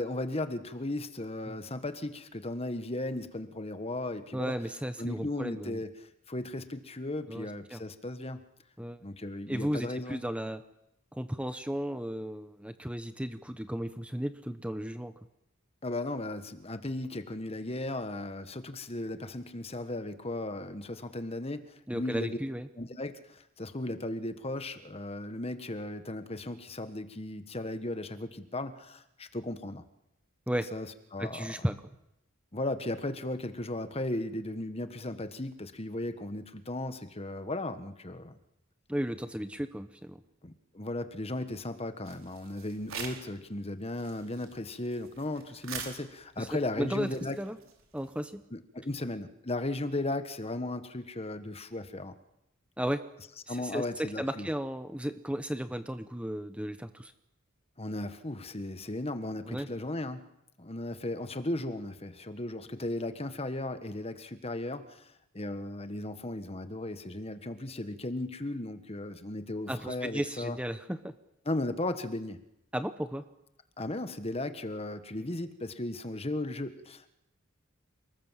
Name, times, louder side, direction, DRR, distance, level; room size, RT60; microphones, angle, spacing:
voice 1, 0.0-4.5 5.0-5.9 6.3-8.5 9.0-10.3 15.8-22.4 22.8-29.8 30.7-30.9 31.1-31.6 32.5-38.4 40.4-47.3 48.5-52.2 53.5-54.5 57.8-60.3 60.6-70.6 71.4-72.4 73.8-77.1, left 2 dB, 30° left, 10 dB, 1.4 m, -36 dB
voice 2, 4.3-5.8 7.3-7.8 8.8-9.0 9.5-10.6 11.1-15.1 21.9-22.7 30.5-30.7 31.2-31.8 38.9-40.2 46.4-47.1 47.4-47.6 47.9-48.4 52.8-53.0 53.5-53.8 54.2-57.1 59.5-59.7 69.7-71.1 72.7-73.2, equal, 5° right, 10 dB, 0.9 m, -34 dB
sound 1, 42.0-43.4 43.7-48.3, right 6 dB, 70° right, 4.4 m, -45 dB
29.0 x 19.5 x 7.5 m, 0.85 s
head